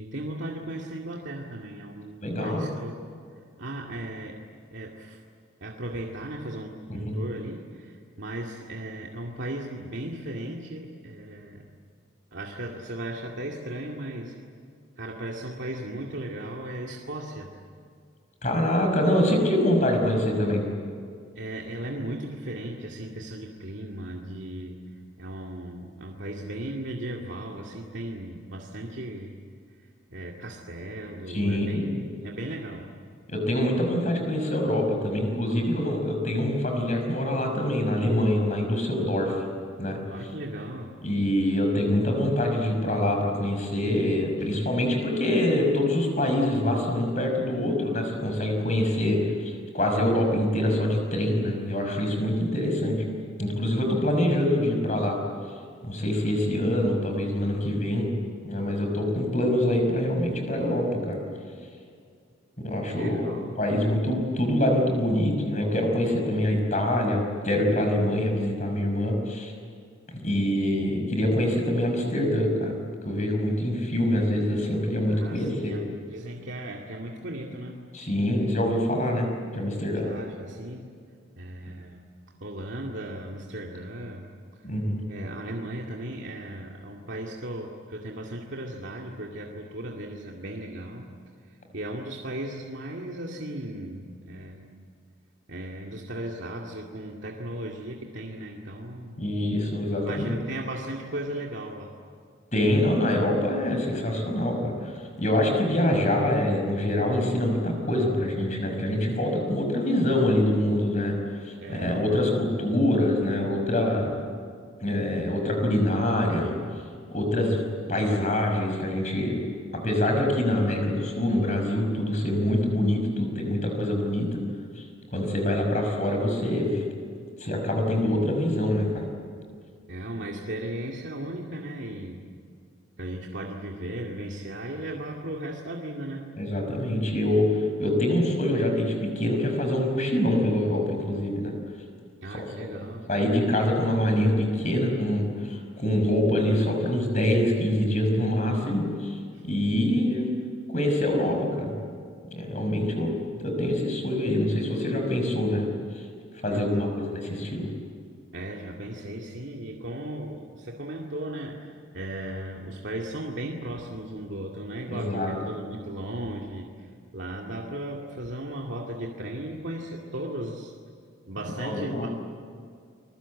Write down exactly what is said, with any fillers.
E tenho vontade de conhecer a Inglaterra também, é um país que Legal. eu ah, é é f é aproveitar, né, fazer um um tour Uhum. ali, mas é é um país bem diferente, eh, acho que você vai achar até estranho, mas, cara, parece ser um país muito legal, é a Escócia. Caraca, não, eu sempre tive vontade de conhecer também. É, ela é muito diferente, assim, em questão de clima, de é um é um país bem medieval, assim, tem bastante, eh, castelo, é bem Sim. é bem legal. Eu tenho muita vontade de conhecer a Europa também, inclusive eu eu tenho um familiar que mora lá também, na Alemanha, lá em Düsseldorf, né. Ah, que legal. E eu tenho muita vontade de ir pra lá pra conhecer, principalmente porque todos os países lá são um perto do outro, né, você consegue conhecer quase a Europa inteira só de trem, né, eu acho isso muito interessante. Inclusive eu tô planejando de ir pra lá, não sei se esse ano, talvez no ano que vem, né, mas eu tô com planos aí pra realmente ir pra Europa, cara. Eu acho o Legal. país muito, tudo lá é muito bonito, né? Eu quero conhecer também a Itália, quero ir para a Alemanha visitar minha irmã e queria conhecer também Amsterdã, cara, que eu vejo muito em filme, às vezes assim, eu queria muito Ah, sim, conhecer. é dizem que é que é muito bonito, né. Sim, você já ouviu falar, né, de Amsterdã? Já, já sim. Eh, Holanda, Amsterdã, Uhum. eh, a Alemanha também é é um país que eu que eu tenho bastante curiosidade, porque a cultura deles é bem legal, e é um dos países mais, assim, eh eh, industrializados e com tecnologia que tem, né, então, Isso, imagino que exatamente. tenha bastante coisa legal lá. Tem, não, na Europa é sensacional, cara. E eu acho que viajar, é, no geral, ensina muita coisa pra gente, né? Porque a gente volta com outra visão ali do mundo, né? É, É, outras culturas, né? Outra, é, outra culinária, outras paisagens que a gente, apesar de aqui na América do Sul, no Brasil, tudo ser muito bonito, tudo tem muita coisa bonita, quando você vai lá pra fora, você, você acaba tendo outra visão, né, cara? é uma experiência única, né, e que a gente pode viver, vivenciar e levar para o resto da vida, né. Exatamente. Eu, eu tenho um sonho já desde pequeno que é fazer um mochilão pela Europa, inclusive, né? Ah, Só que legal. sair de casa com uma malinha pequena, com, com roupa ali só para uns dez quinze dias no máximo e conhecer a Europa, cara. É, realmente eu, eu tenho esse sonho aí. Não sei se você já pensou, né? Fazer alguma coisa desse estilo. É, já pensei sim, e como você comentou, né, eh, os países são bem próximos um do outro, não é igual aqui que é Exato. tudo muito longe, lá dá pra fazer uma rota de trem e conhecer todos, bastante ba Nossa,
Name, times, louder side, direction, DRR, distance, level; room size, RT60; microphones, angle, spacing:
voice 1, 0.0-3.0 3.6-4.4 4.7-5.2 5.6-11.6 12.3-14.3 15.0-17.5 21.4-24.8 25.2-29.3 30.1-32.9 40.1-40.9 62.9-63.6 75.1-77.8 79.9-80.9 81.4-82.0 82.3-84.3 85.1-91.1 91.4-94.7 95.5-99.2 100.0-101.9 111.6-112.3 129.9-132.2 133.0-136.3 142.2-143.1 149.3-149.4 156.5-156.9 158.3-166.9 167.1-170.7 171.3-172.1, right 1 dB, 70° right, -1 dB, 2.3 m, -36 dB
voice 2, 2.2-2.7 6.9-7.1 18.4-20.6 31.3-32.1 33.3-39.4 39.8-40.0 41.0-53.0 53.4-55.2 55.8-58.1 58.4-61.2 62.6-69.5 70.1-72.7 73.0-75.7 77.9-79.3 79.5-80.1 84.6-85.0 99.2-100.4 102.5-114.2 114.8-116.5 117.1-119.4 119.7-124.4 124.8-124.9 125.1-126.9 127.4-129.1 136.3-141.5 142.3-142.7 143.1-151.7 152.3-153.1 153.4-155.7 155.9-156.1 156.4-157.7 164.9-165.3 171.6-172.1, left 1 dB, 40° left, 3 dB, 5.7 m, -25 dB
29.0 x 21.5 x 8.5 m, 2.2 s
head